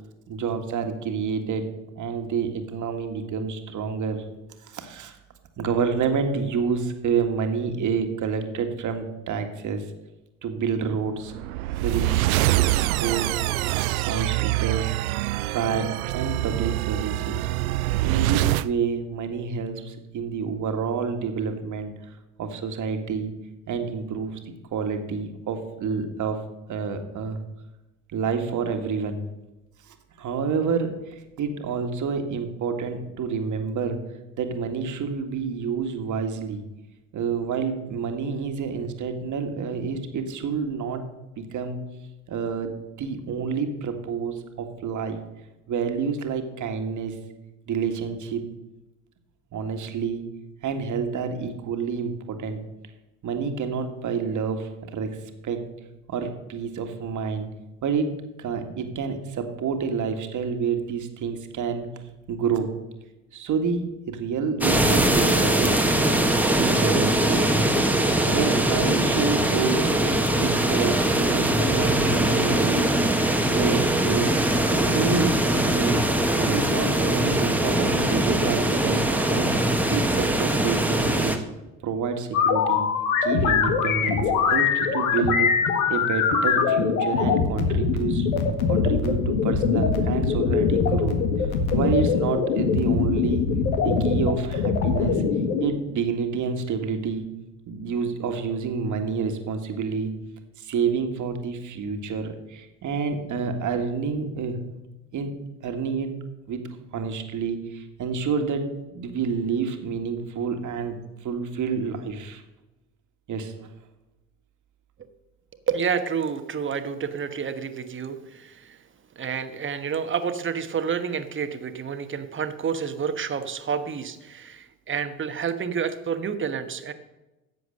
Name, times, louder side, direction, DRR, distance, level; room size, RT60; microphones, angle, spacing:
voice 1, 0.3-1.7 2.0-4.3 4.6-5.2 5.6-9.9 10.4-11.3 11.8-12.3 12.7-13.4 14.0-15.0 15.5-17.5 18.0-21.9 22.4-23.3 23.7-24.4 24.7-26.4 26.7-27.4 28.1-29.2 29.9-34.0 34.4-36.6 37.1-41.0 41.4-41.8 42.3-45.2 45.7-47.2 47.7-48.4 49.5-50.3 50.6-52.6 53.2-55.7 56.1-57.5 57.8-61.9 62.3-62.7 63.3-65.9 66.6-67.6 68.3-69.9 70.4-73.0 73.5-74.4 74.7-76.1 76.3-79.6 79.9-81.4 81.8-82.9 83.2-85.5 85.9-88.3 88.7-93.5 93.8-95.2 95.6-97.3 97.7-100.2 100.6-104.6 105.1-105.3 105.6-112.4 113.3-113.5, right 5 dB, 45° right, 6 dB, 1.8 m, -28 dB
sound 1, 11.3-18.7, right 17 dB, 75° right, 0.5 m, -25 dB
sound 2, 64.6-81.4, right 1 dB, 5° right, 1.4 m, -22 dB
sound 3, 82.3-95.7, left 5 dB, 75° left, 1.7 m, -22 dB
voice 2, 115.7-118.8 119.2-126.9, right 7 dB, 30° right, 9 dB, 1.2 m, -29 dB
11.0 x 7.7 x 6.5 m, 1.0 s
hypercardioid pair, 65°, 42 cm